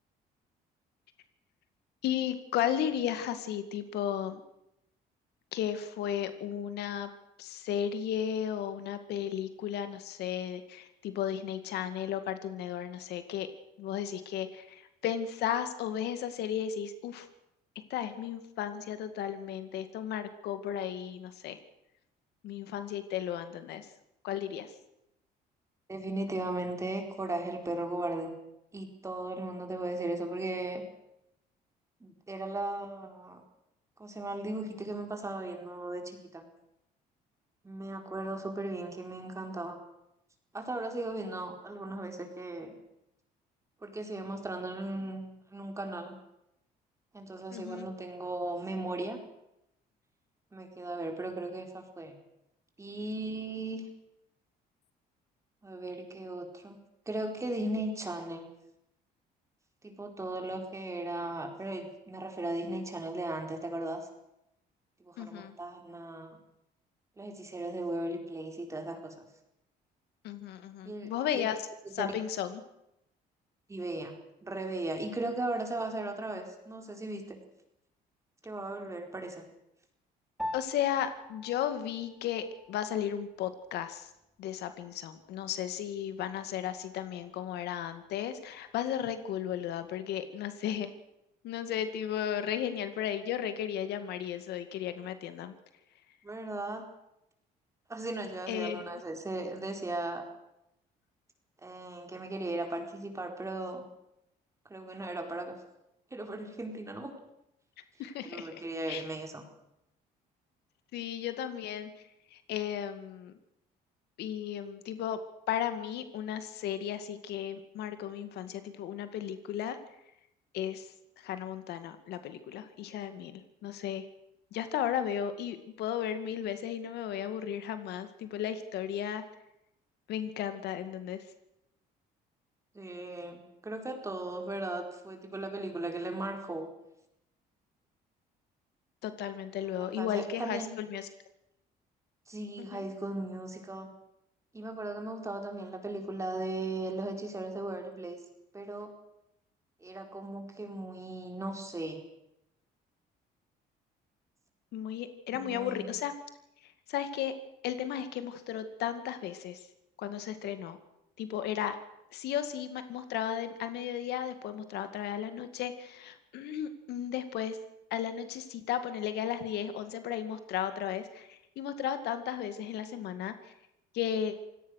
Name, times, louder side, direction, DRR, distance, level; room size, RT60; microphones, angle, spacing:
voice 1, 2.0-4.4 5.5-7.1 7.4-13.5 13.8-17.3 17.9-21.6 22.4-23.9 24.2-24.7 47.5-47.9 65.2-65.5 70.2-71.6 71.9-72.6 80.5-84.1 84.4-90.9 91.4-95.5 98.5-98.8 108.0-109.1 110.9-111.9 112.3-113.3 114.2-115.2 115.5-119.8 120.5-124.0 124.5-129.2 130.1-131.2 139.0-141.1 142.6-142.8 154.7-156.1 156.6-157.3 157.6-159.7 160.0-160.8 161.2-161.8 162.1-167.6 167.9-173.5 173.9-174.4, left 10 dB, 80° left, 10 dB, 2.2 m, -34 dB
voice 2, 25.9-28.3 28.7-30.8 32.0-33.4 34.0-36.4 37.6-39.8 40.5-42.8 43.8-46.2 47.1-49.2 50.5-52.1 52.8-53.9 55.6-56.8 57.1-58.5 59.8-64.1 65.0-66.4 67.2-69.1 70.8-71.5 71.8-72.2 73.7-74.1 74.4-77.4 78.4-79.4 96.2-96.9 97.9-100.2 101.6-103.8 104.7-105.5 106.1-107.1 108.2-109.4 132.7-136.7 139.8-140.7 142.3-143.9 144.5-148.2 148.5-148.9 149.8-152.0 155.3-155.9, right 2 dB, 15° right, 4 dB, 4.6 m, -37 dB
Piano, 80.4-90.0, left 1 dB, ahead, 2.5 m, -47 dB
27.0 x 17.5 x 6.6 m, 0.84 s
cardioid pair, 110°, 17 cm